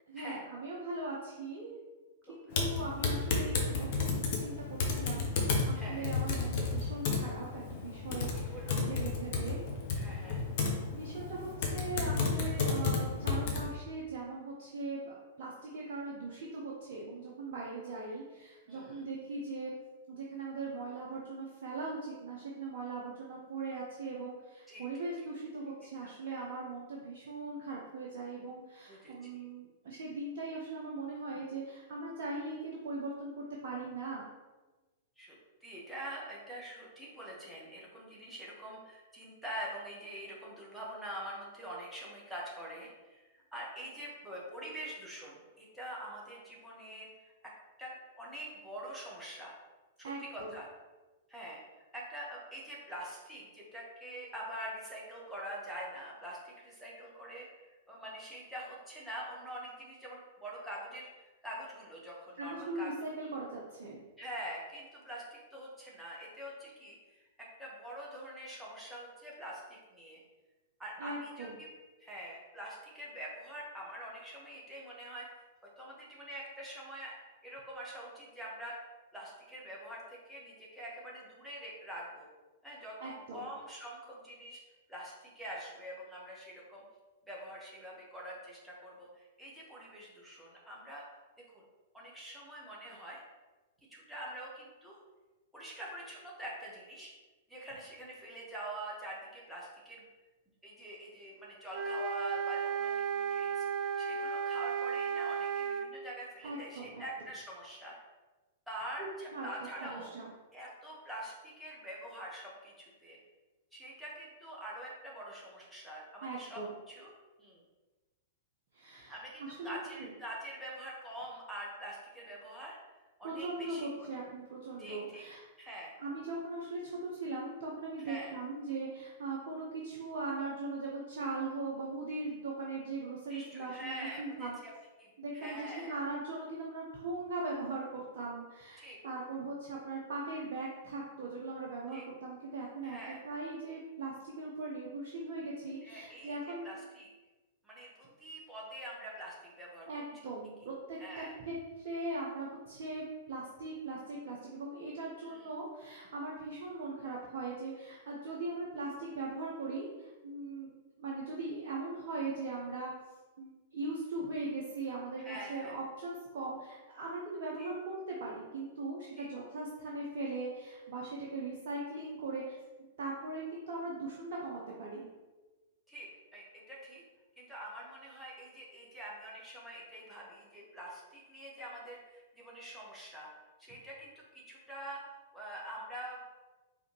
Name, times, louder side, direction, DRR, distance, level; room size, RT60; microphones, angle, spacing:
voice 1, 0.1-1.8 2.3-9.6 10.9-19.7 20.1-34.3 50.0-50.5 62.4-64.0 71.0-71.5 83.0-83.5 106.4-107.0 109.0-109.5 109.8-110.3 116.2-116.7 118.7-119.1 119.4-120.1 123.2-125.4 126.0-134.6 135.2-146.7 149.9-160.7 161.0-162.9 163.4-172.6 173.0-175.1, right 3 dB, 50° right, -4 dB, 0.8 m, -40 dB
voice 2, 2.2-2.6 5.7-6.2 8.3-8.9 10.0-10.4 18.7-19.0 24.7-25.1 26.0-26.4 28.9-29.4 35.2-47.3 47.8-49.5 50.0-50.7 51.3-62.9 64.2-67.3 67.6-70.2 70.8-71.7 72.0-75.3 75.8-77.2 77.4-78.8 79.1-82.3 82.6-84.6 84.9-86.8 87.2-91.0 91.5-91.6 91.9-93.2 93.9-95.0 95.5-97.1 97.5-100.0 100.6-103.6 104.0-107.9 108.7-110.1 110.5-113.2 113.7-116.6 116.9-117.1 117.4-117.6 119.1-122.8 123.2-123.9 124.8-125.2 125.6-125.9 128.0-128.4 133.3-134.7 135.0-136.0 138.8-139.0 141.9-142.1 142.8-143.2 145.8-147.1 147.6-149.9 151.0-151.4 155.2-155.5 165.2-165.8 167.6-167.7 169.2-169.3 175.9-177.0 177.4-183.3 183.6-186.2, right 1 dB, 5° right, -5 dB, 1.3 m, -45 dB
Typing, 2.5-13.7, left 4 dB, 45° left, 0.8 m, -32 dB
sound 1, 101.7-105.9, right 6 dB, 35° right, 0.3 m, -34 dB
4.9 x 3.4 x 3.1 m, 1.2 s
figure-of-eight pair, 100°, 0 cm